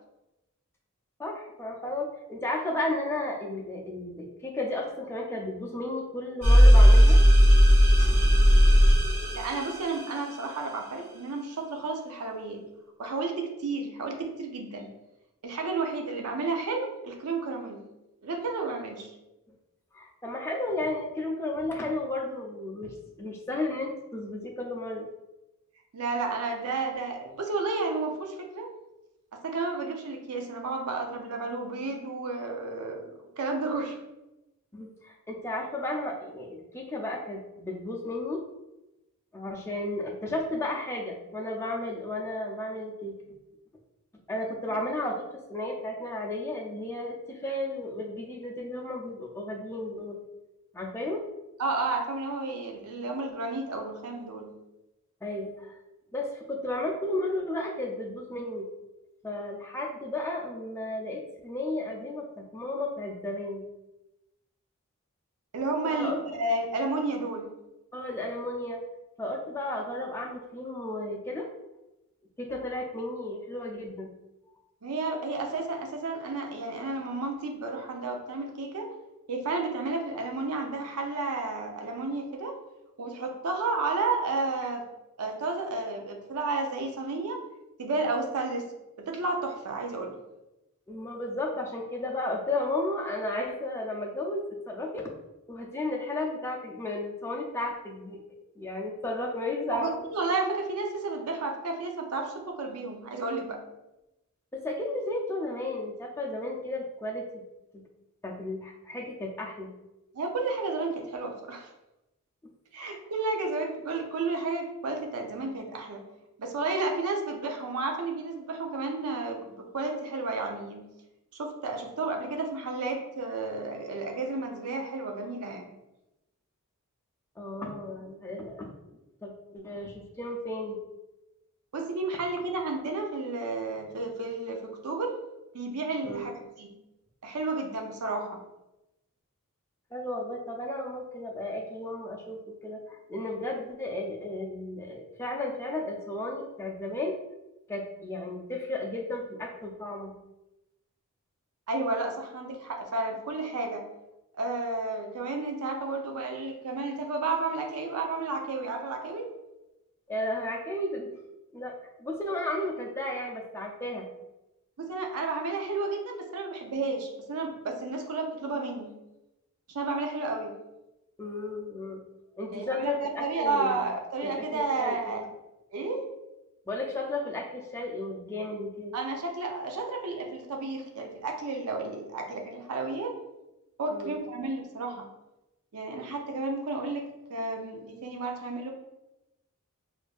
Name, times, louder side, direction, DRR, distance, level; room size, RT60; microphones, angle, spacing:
voice 1, 1.2-7.2 19.9-25.1 34.7-38.4 39.3-43.2 44.3-45.2 45.5-50.2 50.7-51.2 55.2-55.8 56.1-58.7 59.2-63.7 65.9-66.2 67.9-68.8 69.2-71.5 72.4-74.1 90.9-95.1 95.5-98.2 98.6-99.9 104.5-107.4 107.7-107.8 108.2-109.7 112.8-112.9 127.4-128.7 129.2-130.8 136.0-136.3 139.9-142.4 142.6-147.1 147.7-150.1 160.1-161.1 161.5-161.7 162.0-164.1 171.2-172.0 172.4-173.8 174.2-175.2 176.7-178.9 183.9-184.2, left 2 dB, 10° left, 0 dB, 0.4 m, -33 dB
sound 1, 6.4-10.0, equal, 35° right, 0.7 m, -17 dB
voice 2, 9.3-12.6 13.0-14.9 15.4-17.8 18.2-19.1 25.9-28.7 29.3-34.0 51.6-54.5 65.5-67.5 74.8-78.9 79.3-82.5 83.0-84.8 85.2-87.4 87.8-88.7 89.0-90.1 99.7-103.6 110.1-111.7 112.7-116.0 116.4-120.9 121.3-125.7 131.7-135.2 135.5-136.3 136.6-136.7 137.2-138.4 151.7-153.8 154.3-159.3 164.8-168.9 169.7-170.5 172.5-175.2 175.7-176.0 178.9-183.1 183.8-185.1 185.7-188.7, right 3 dB, 85° right, 3 dB, 0.6 m, -32 dB
4.2 x 2.5 x 2.3 m, 0.94 s
head